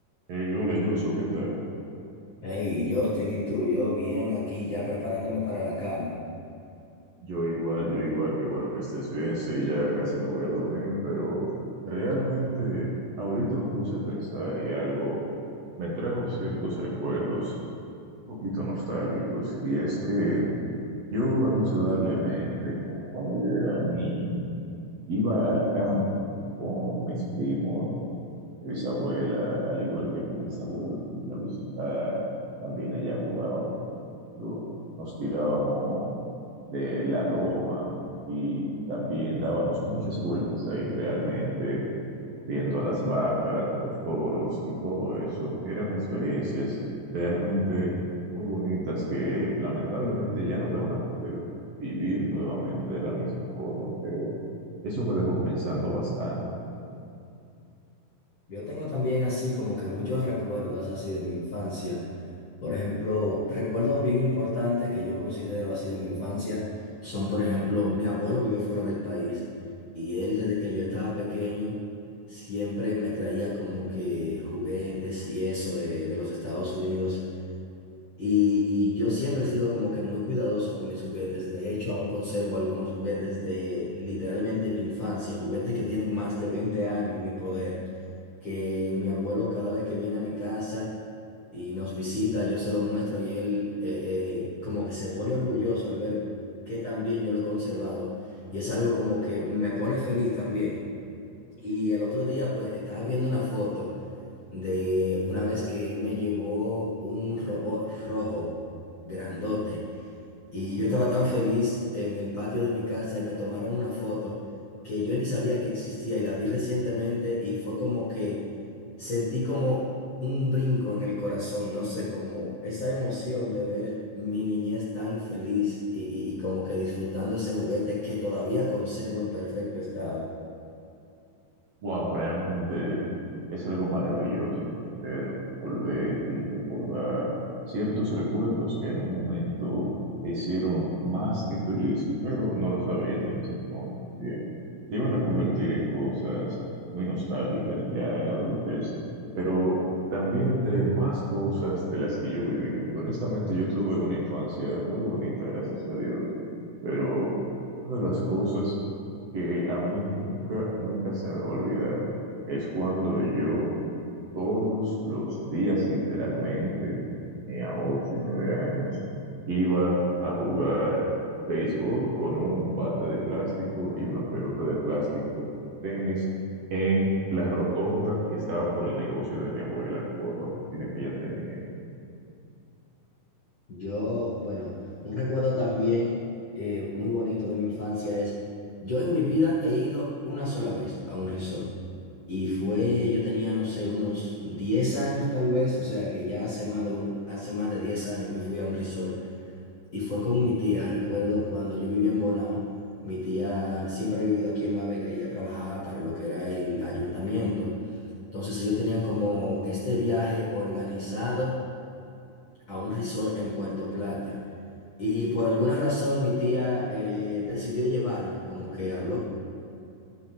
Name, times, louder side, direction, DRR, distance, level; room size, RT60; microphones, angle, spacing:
voice 1, 0.3-1.5 7.2-11.4 11.8-12.9 13.2-15.2 15.8-17.5 18.3-20.5 21.1-24.3 25.1-26.2 26.6-27.9 28.6-32.2 32.6-33.8 34.4-34.6 35.0-36.0 36.7-37.8 38.3-41.8 42.5-46.8 47.1-47.9 48.3-51.4 51.8-54.3 54.8-56.5 131.8-133.0 133.5-134.7 135.0-135.3 135.6-137.3 137.7-139.9 140.2-143.9 144.2-144.4 144.9-146.6 146.9-148.9 149.3-149.8 150.1-156.2 156.8-157.3 157.8-158.7 159.3-162.0 162.5-163.7 164.3-166.9 167.5-168.9 169.5-171.0 171.5-175.6 175.8-176.2 176.7-181.6, right 1 dB, 55° right, -5 dB, 2.1 m, -28 dB
voice 2, 2.4-6.1 58.5-62.0 62.6-69.4 69.9-71.7 72.3-77.2 78.2-87.8 88.4-90.9 91.5-96.2 96.6-98.1 98.5-100.8 101.6-103.9 104.5-108.5 109.0-109.8 110.5-114.4 114.8-118.4 119.0-119.8 120.2-130.3 183.7-184.7 185.0-186.2 186.5-188.3 188.8-191.7 192.3-199.2 199.9-202.6 203.0-207.7 208.3-211.6 212.7-214.4 215.0-219.2, left 2 dB, 50° left, -8 dB, 1.6 m, -29 dB
13.5 x 6.8 x 3.4 m, 2.5 s
omnidirectional pair, 3.9 m